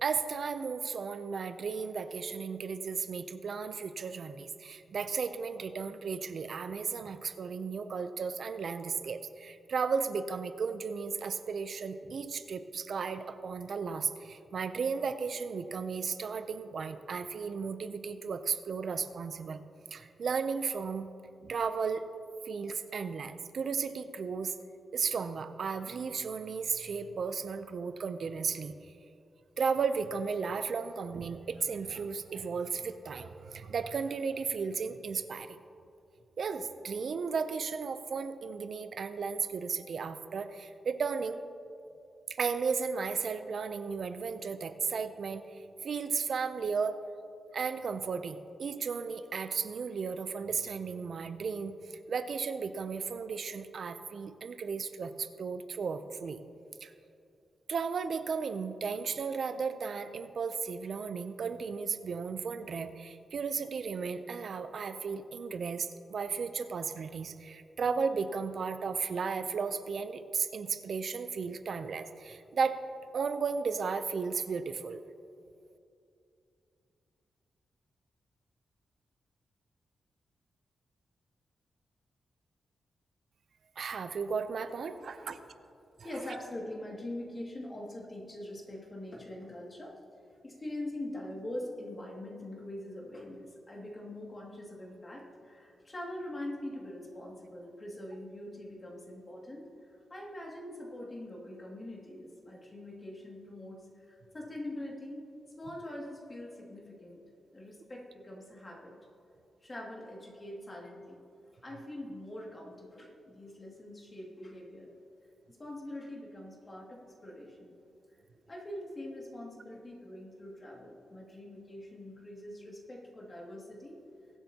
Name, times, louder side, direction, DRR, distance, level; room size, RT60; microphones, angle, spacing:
voice 1, 0.0-19.6 19.9-21.1 21.4-22.0 22.4-24.5 24.9-28.9 29.6-35.6 36.4-41.4 42.3-47.0 47.5-56.4 56.8-56.9 57.7-72.8 73.1-75.0 83.8-85.4, right 5 dB, 60° right, 10 dB, 0.5 m, -34 dB
voice 2, 86.0-89.9 90.4-99.7 100.1-105.3 105.6-107.2 107.5-108.9 109.6-111.2 111.6-114.9 115.5-117.7 118.5-124.0, left 1 dB, 30° left, -2 dB, 2.2 m, -43 dB
21.5 x 8.1 x 2.8 m, 2.6 s
wide cardioid pair, 110°, 0 cm